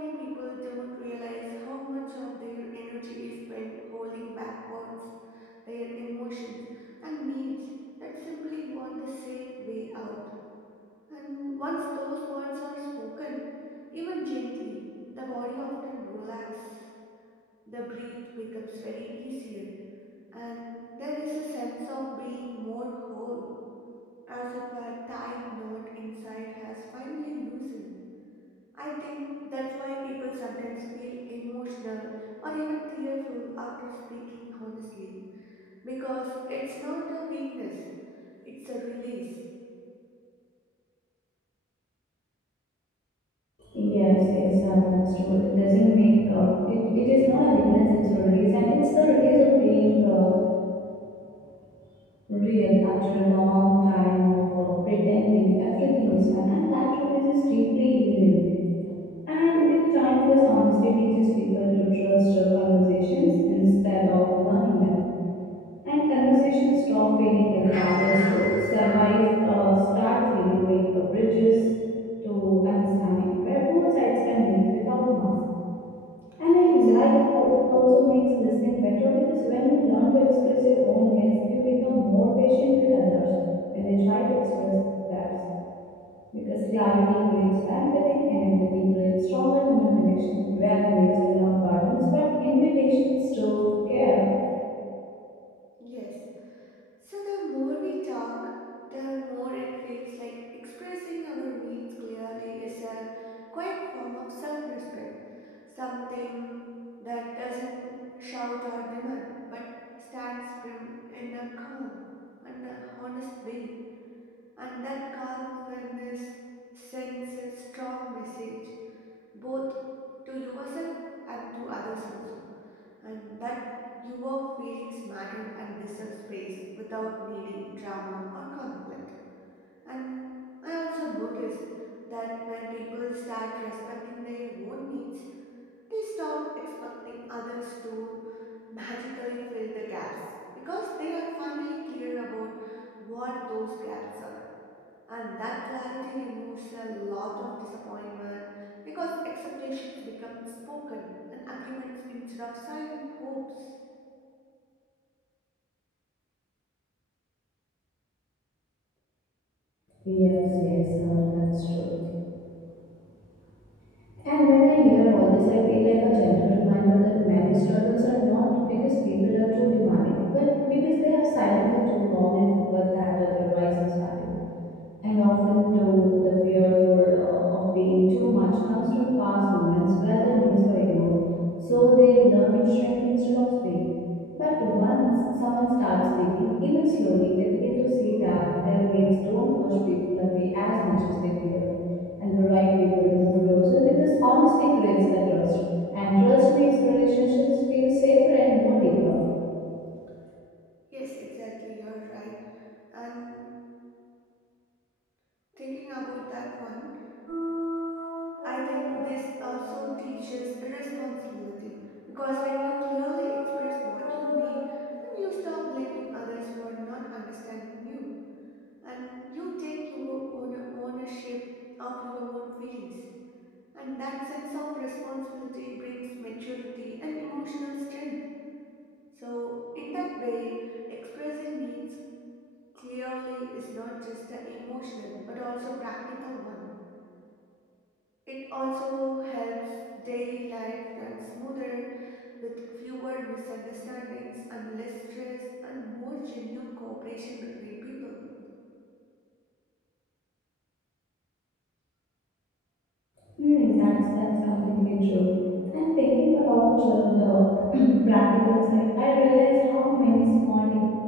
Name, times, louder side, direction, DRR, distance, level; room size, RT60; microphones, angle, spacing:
voice 1, 0.0-4.9 5.3-7.7 8.0-10.2 11.1-13.4 13.9-16.8 17.7-19.7 20.3-23.5 24.3-27.9 28.8-35.2 35.8-37.8 38.4-39.4 76.7-77.0 95.8-96.2 96.5-96.7 97.0-98.4 98.8-105.1 105.4-106.7 107.0-107.9 108.2-109.7 110.1-112.0 112.4-113.7 114.6-116.3 116.7-118.7 119.3-119.7 120.3-122.5 123.0-123.6 124.0-129.0 129.8-131.8 132.1-135.2 135.9-138.4 138.7-140.2 140.5-144.4 145.1-153.7 200.9-202.4 202.9-203.5 205.5-206.9 208.4-211.8 212.1-218.1 218.8-221.4 221.8-223.0 223.7-228.2 229.2-231.9 232.7-236.7 238.3-248.2, equal, 10° right, -7 dB, 0.7 m, -37 dB
voice 2, 43.7-50.3 52.3-58.5 59.3-65.1 65.8-71.5 72.2-75.4 76.4-83.3 83.7-85.3 86.3-94.3 160.0-162.0 164.2-174.3 175.0-181.2 181.7-183.9 184.3-191.7 192.2-195.5 195.9-199.2 253.4-255.3 255.7-260.7, equal, 60° left, -9 dB, 0.9 m, -21 dB
sound 1, 207.3-211.4 212.2-217.0, left 1 dB, 85° right, 0.6 m, -34 dB
4.0 x 2.7 x 2.9 m, 2.6 s
head